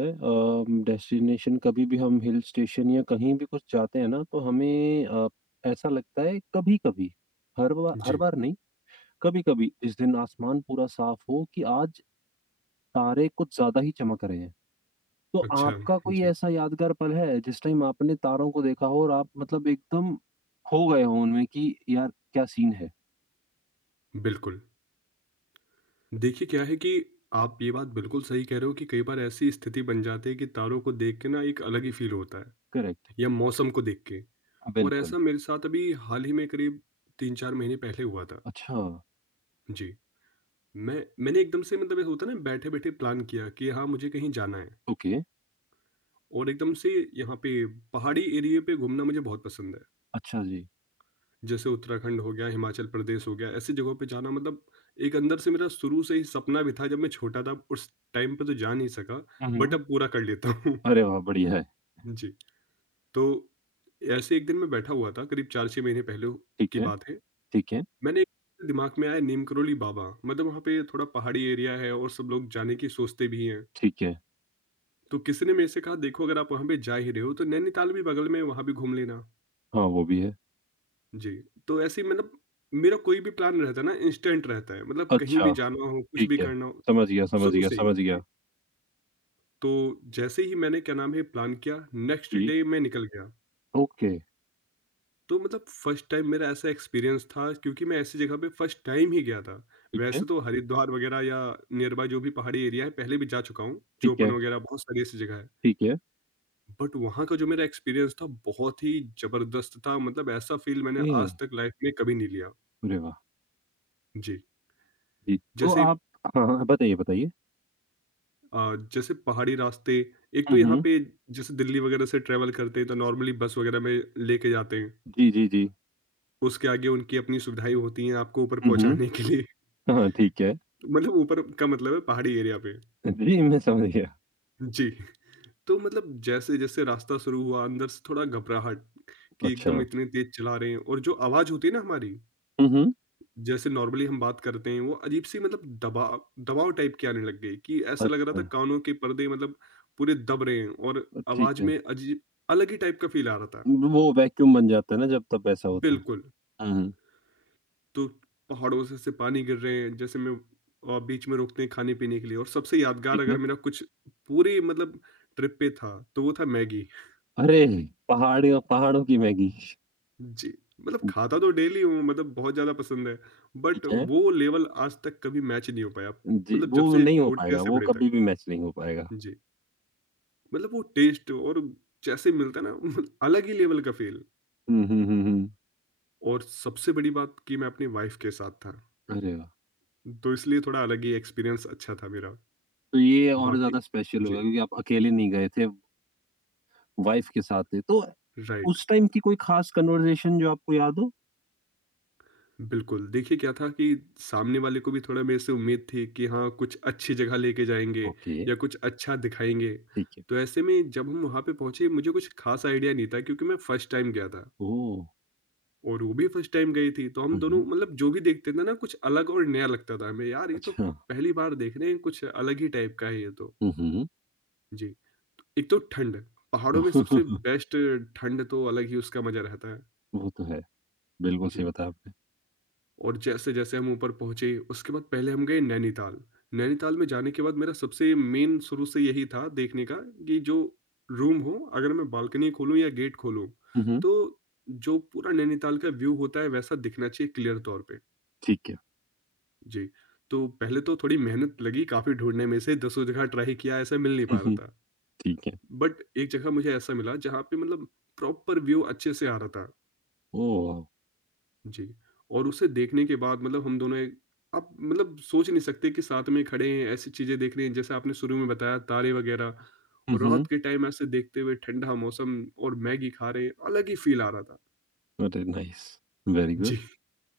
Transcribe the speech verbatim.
अ, destination कभी भी हम हिल स्टेशन या कहीं भी कुछ जाते हैं ना, तो हमें अ, ऐसा लगता है कभी-कभी, हर बा हर जी। बार नहीं, कभी-कभी जिस दिन आसमान पूरा साफ हो कि आज तारे कुछ ज़्यादा ही चमक रहे हैं। तो अच्छा, आपका कोई जी। ऐसा यादगार पल है जिस टाइम आपने तारों को देखा हो और आप मतलब एकदम खो गए हो उनमें कि यार क्या सीन है? बिल्कुल। देखिए क्या है कि आप ये बात बिल्कुल सही कह रहे हो कि कई बार ऐसी स्थिति बन जाती है कि तारों को देख के ना एक अलग ही फ़ील होता है करेक्ट, या मौसम को देख के। और बिल्कुल। ऐसा मेरे साथ अभी हाल ही में करीब तीन चार महीने पहले हुआ था। अच्छा, जी। मैं मैंने एकदम से मतलब ऐसा होता है ना बैठे-बैठे प्लान किया कि हाँ, मुझे कहीं जाना है ओके, और एकदम से यहाँ पे पहाड़ी एरिया पे घूमना मुझे बहुत पसंद है। अच्छा जी, जैसे उत्तराखंड हो गया, हिमाचल प्रदेश हो गया, ऐसी जगहों पे जाना मतलब एक अंदर से मेरा शुरू से ही सपना भी था जब मैं छोटा था, उस टाइम पे तो जा नहीं सका, हुँ, बट हुँ। अब पूरा कर लेता हूँ। अरे वाह! बढ़िया है, जी, तो ऐसे एक दिन मैं बैठा हुआ था, करीब चार छह महीने पहले ठीक की है, बात है। ठीक है, मैंने दिमाग में आया नीम करोली बाबा, मतलब वहाँ पे थोड़ा पहाड़ी एरिया है और सब लोग जाने की सोचते भी हैं। ठीक है, तो किसी ने मेरे से कहा देखो अगर आप वहाँ पे जा ही रहे हो तो नैनीताल भी बगल में है, वहाँ भी घूम लेना। हाँ, वो भी है। जी, तो ऐसे ही मतलब मेरा कोई भी प्लान रहता है ना इंस्टेंट रहता है, मतलब कहीं भी अच्छा, जाना हो, कुछ ठीक भी है, करना हो, समझ गया, समझ शुरू गया, से ही। समझ जी, गया। तो जैसे ही मैंने क्या नाम है प्लान किया, नेक्स्ट जी, डे मैं निकल गया। ओके, तो मतलब फर्स्ट टाइम मेरा ऐसा एक्सपीरियंस था क्योंकि मैं ऐसी जगह पे फर्स्ट टाइम ही गया था। ठीक है, वैसे तो हरिद्वार वगैरह या नियर बाय जो भी पहाड़ी एरिया है पहले भी जा चुका हूँ, ठीक चोपन है, वगैरह बहुत सारी ऐसी जगह है। ठीक है, बट वहाँ का जो मेरा एक्सपीरियंस था बहुत ही ज़बरदस्त था, मतलब ऐसा फ़ील मैंने ए आज तक लाइफ़ में कभी नहीं लिया। अरे वाह! जी, जी, तो जैसे आप हाँ, हाँ, बताइए, बताइए। अ, जैसे पहाड़ी रास्ते, एक तो हुँ, यहाँ हुँ। पे जैसे दिल्ली वगैरह से ट्रैवल करते हैं तो नॉर्मली बस वगैरह में लेके जाते हैं। जी, जी, जी। उसके आगे उनकी अपनी सुविधाएँ होती हैं आपको ऊपर हुँ, हुँ। पहुँचाने के लिए। हाँ, ठीक है। मतलब ऊपर का मतलब है पहाड़ी एरिया पे। जी, मैं समझ गया। जी। तो मतलब जैसे-जैसे रास्ता शुरू हुआ अंदर से थोड़ा घबराहट कि अच्छा। एकदम इतनी तेज़ चला रहे हैं और जो आवाज़ होती है ना हमारी, हुँ, हुँ। जैसे नॉर्मली हम बात करते हैं वो अजीब-सी मतलब दबाव दबाव टाइप की आने लग गई कि ऐसा लग रहा था अच्छा, कानों के पर्दे मतलब पूरे दब रहे हैं और ठीक आवाज़ है। में अजीब अलग ही टाइप का फ़ील आ रहा था। वो वैक्यूम बन जाता है ना जब तब ऐसा होता है। बिल्कुल। हुँ, हुँ। तो पहाड़ों से से पानी गिर रहे हैं, जैसे में अ, बीच में रोकते हैं खाने-पीने के लिए, और सबसे यादगार ठीक अगर है। मेरा कुछ पूरे मतलब ट्रिप पे था, तो वो था मैगी। अरे! पहाड़ियों पहाड़ों की मैगी। जी, मतलब खाता तो डेली हूँ, मतलब बहुत ज़्यादा पसंद है, बट ठीक है। वो लेवल आज तक कभी मैच नहीं हो पाया, जी, मतलब जब वो से नहीं हो छोटे पाएगा, से वो बड़े तक। कभी भी मैच नहीं हो पाएगा। जी, मतलब वो टेस्ट और जैसे मिलता है ना अलग ही लेवल का फ़ील। हुँ, हुँ, हुँ, हुँ। और सबसे बड़ी बात कि मैं अपनी वाइफ़ के साथ था, अरे वाह! तो इसलिए थोड़ा अलग ही एक्सपीरियंस अच्छा था मेरा। तो ये और बाकी ज़्यादा स्पेशल जी, होगा क्योंकि आप अकेले नहीं गए थे, वाइफ़ के साथ थे। तो राइट। उस टाइम की कोई ख़ास कन्वर्सेशन जो आपको याद हो? बिल्कुल, देखिए क्या था कि सामने वाले को भी थोड़ा मेरे से उम्मीद थी कि हाँ, कुछ अच्छी जगह लेके जाएँगे ओके, या कुछ अच्छा दिखाएँगे। ठीक है। तो ऐसे में जब हम वहाँ पे पहुँचे मुझे कुछ ख़ास आइडिया नहीं था क्योंकि मैं फर्स्ट टाइम गया था ओह! और वो भी फर्स्ट टाइम गई थी। तो हम हुँ, दोनों हुँ। मतलब जो भी देखते थे ना कुछ अलग और नया लगता था हमें, यार ये तो अच्छा। पहली बार देख रहे हैं, कुछ अलग ही टाइप का है ये तो। हुँ, हुँ। जी, एक तो ठंड, पहाड़ों में सबसे बेस्ट ठंड तो अलग ही उसका मज़ा रहता है। वो तो है। बिल्कुल सही जी। बताया आपने। और जैसे-जैसे हम ऊपर पहुँचे, उसके बाद पहले हम गए नैनीताल। नैनीताल में जाने के बाद मेरा सबसे मेन शुरू से यही था देखने का कि जो रूम हो, अगर मैं बालकनी खोलूँ या गेट खोलूँ, हुँ, हुँ। तो जो पूरा नैनीताल का व्यू होता है वैसा दिखना चाहिए क्लियर तौर पे। ठीक है। जी, तो पहले तो थोड़ी मेहनत लगी काफ़ी ढूँढने में से, दसों जगह ट्राई किया, ऐसा मिल नहीं हुँ, पा रहा हुँ। था। ठीक है। बट एक जगह मुझे ऐसा मिला जहाँ पे मतलब प्रॉपर व्यू अच्छे से आ रहा था। ओह! जी, और उसे देखने के बाद मतलब हम दोनों एक आप मतलब सोच नहीं सकते कि साथ में खड़े हैं, ऐसी चीज़ें देख रहे हैं, जैसे आपने शुरू में बताया तारे वगैरह, हुँ, और रात हुँ। के टाइम ऐसे देखते हुए ठंडा मौसम और मैगी खा रहे हैं, अलग ही फ़ील आ रहा था। अरे नाइस! Very good. जी,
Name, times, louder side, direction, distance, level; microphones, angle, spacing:
voice 1, 0.0-5.3 5.6-7.1 7.6-8.5 8.9-11.9 12.9-14.5 15.3-20.2 20.6-22.9 32.7-32.9 34.6-35.1 38.6-39.0 45.0-45.2 50.2-50.6 59.4-59.8 60.8-61.6 66.6-66.9 67.5-67.8 73.8-74.2 79.7-80.3 85.1-85.5 86.2-86.5 86.9-88.2 92.3-92.5 93.7-94.2 100.1-100.2 104.2-104.3 105.6-106.0 111.0-111.3 112.8-113.2 115.3-116.0 116.3-117.3 120.5-120.8 125.2-125.7 128.6-129.0 129.9-130.6 133.0-134.1 139.4-139.8 142.6-142.9 148.0-148.4 151.4-151.7 153.7-155.8 156.6-156.9 163.3-163.4 167.4-169.7 171.0-171.1 173.9-174.1 176.2-179.1 184.7-185.5 189.1-189.4 192.9-195.7 197.0-198.1 198.6-201.1 208.3-208.5 214.6-215.1 217.3-217.6 220.6-220.9 223.6-224.1 226.7-227.2 230.1-230.6 231.2-231.9 243.7-244.0 248.4-248.8 254.3-254.6 255.2-255.4 260.3-260.8 270.1-270.5 275.2-276.0 276.3-276.7, right 1 dB, 35° right, 2.6 m, -24 dB
voice 2, 15.4-16.1 24.1-24.6 26.1-27.1 27.3-32.5 33.2-34.2 34.8-36.8 37.2-38.4 39.7-39.9 40.7-44.7 46.3-49.8 51.4-54.6 55.0-57.9 58.1-59.3 59.6-60.8 62.0-62.3 63.1-63.4 64.0-66.4 66.7-67.2 68.0-68.2 68.6-73.6 75.1-79.2 81.1-82.3 82.7-86.7 87.4-88.2 89.6-93.3 95.3-99.6 100.0-105.5 106.8-112.5 114.1-114.4 115.6-115.9 118.5-124.9 126.4-129.5 130.8-132.8 134.6-135.1 135.7-138.8 139.4-142.2 143.4-149.5 150.0-152.2 152.5-153.7 155.7-156.2 157.9-158.1 158.5-160.4 160.8-163.9 164.3-165.0 165.4-167.1 170.2-173.2 173.5-176.2 176.5-177.9 179.1-179.4 180.5-181.8 182.0-184.2 186.2-188.8 190.1-192.4 193.4-193.8 194.2-194.4 198.4-198.7 202.6-208.1 208.5-209.8 210.3-214.5 215.8-220.8 221.1-223.5 224.7-224.9 225.6-226.2 226.5-229.8 231.4-231.6 233.0-236.2 236.5-240.7 241.1-243.5 244.0-244.3 244.7-248.0 249.7-249.9 250.3-254.7 255.7-257.9 258.2-259.7 261.6-261.9 262.3-264.2 264.5-269.7 270.1-274.6 276.6-276.9, right 1 dB, 60° right, 5.2 m, -27 dB
head